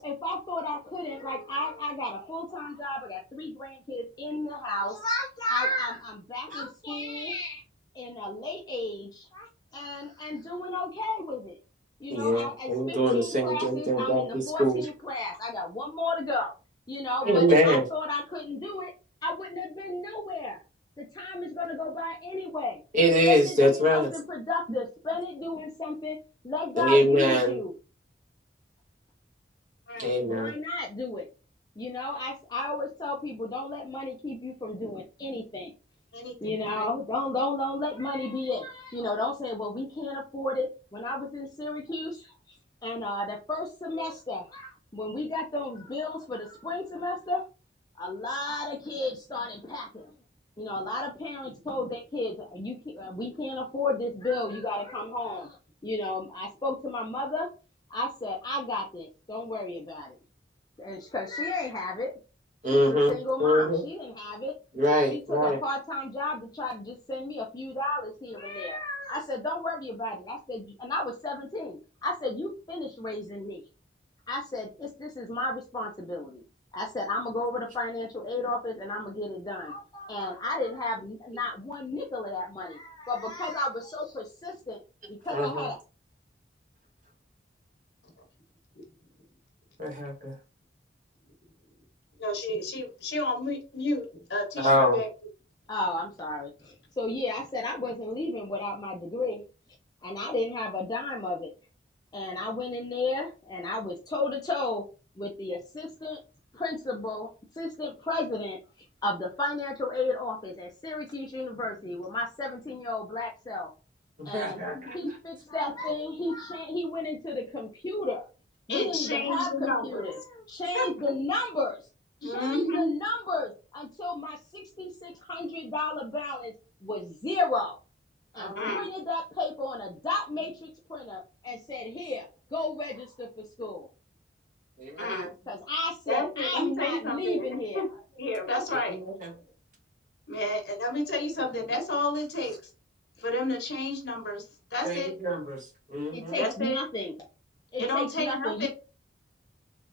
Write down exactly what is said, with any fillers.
If I thought I couldn't, like, I, I got a full-time job, I got three grandkids in the house, I, I'm, I'm back in school in a late age, and, and doing okay with it. You know, yeah, I, I'm doing the same thing. I'm in the fourteenth class. I got one more to go. You know, but if I thought I couldn't do it, I wouldn't have been nowhere. The time is going to go by anyway. It is. That's right. Something productive. Spend it doing something. Let God use you. Amen. Why not do it? You know, I, I always tell people, don't let money keep you from doing anything. Anything. You know, don't, don't, don't let money be it. You know, don't say, well, we can't afford it. When I was in Syracuse, and uh, the first semester, when we got those bills for the spring semester, a lot of kids started packing. You know, a lot of parents told their kids, "You can't, we can't afford this bill. You got to come home." You know, I spoke to my mother. I said, I got this. Don't worry about it. Because she ain't have it. Mm-hmm. Single mom, mm-hmm. She didn't have it. Right, she took right. a part-time job to try to just send me a few dollars here and there. I said, don't worry about it. I said, and I was seventeen. I said, you finished raising me. I said, it's, this is my responsibility. I said, I'm going to go over to the financial aid office and I'm going to get it done. And I didn't have not one nickel of that money. But because I was so persistent, because mm-hmm. I had What happened? No, she she she on mute. Uh, oh. Back. Oh, I'm sorry. So yeah, I said I wasn't leaving without my degree, and I didn't have a dime of it. And I went in there, and I was toe to toe with the assistant principal, assistant president of the financial aid office at Syracuse University with my seventeen-year-old black self. And he fixed that thing. He cha- he went into the computer. He didn't even have computers. Changed the numbers. Changed mm-hmm. the numbers until my six thousand six hundred dollars balance was zero. And uh-huh. printed that paper on a dot matrix printer and said, here, go register for school. Because uh, I said, I'm not leaving here. Yeah, that's right. Man, and let me tell you something. That's all it takes for them to change numbers. That's change it. Numbers. Mm-hmm. It takes that's nothing. It, it don't take nothing. nothing.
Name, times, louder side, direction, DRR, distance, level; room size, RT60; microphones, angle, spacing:
voice 1, 0.0-7.6 7.9-11.6 12.0-16.5 16.9-18.9 19.2-20.6 21.0-22.8 23.2-26.2 26.4-27.7 30.2-31.3 31.8-35.7 36.4-47.4 48.0-50.1 50.6-55.6 55.8-57.5 57.9-60.2 60.8-62.1 62.6-64.5 65.0-73.6 74.3-76.4 76.7-84.8 85.1-85.8 95.7-99.4 100.0-101.5 102.1-104.8 105.2-106.2 106.5-107.3 107.5-113.7 114.2-114.6 114.9-118.3 118.7-121.9 122.2-126.5 126.8-127.8 128.3-132.3 132.5-133.9 135.5-137.8 146.1-147.1 147.7-148.7, left 2 dB, 20° left, 0 dB, 0.5 m, -33 dB
voice 2, 12.1-14.8 17.2-17.8 22.9-24.1 26.8-27.6 30.0-30.5 62.6-63.1 63.4-63.8 64.8-65.6 85.3-85.7 89.8-90.3 94.6-95.0 114.2-114.7 128.4-128.7 134.8-135.3 144.8-145.6 145.9-146.3, equal, 45° right, 0 dB, 1.3 m, -24 dB
voice 3, 36.1-36.9 92.2-94.0 94.3-95.1 114.5-115.1 118.7-120.1 120.7-120.9 122.2-122.9 128.5-128.9 135.0-135.3 136.1-137.8 138.2-139.0 140.3-142.5 143.2-144.4 144.7-145.1 146.4-146.8 147.8-148.7, left 2 dB, 70° left, 3 dB, 1.1 m, -31 dB
3.5 x 3.4 x 2.5 m, 0.32 s
head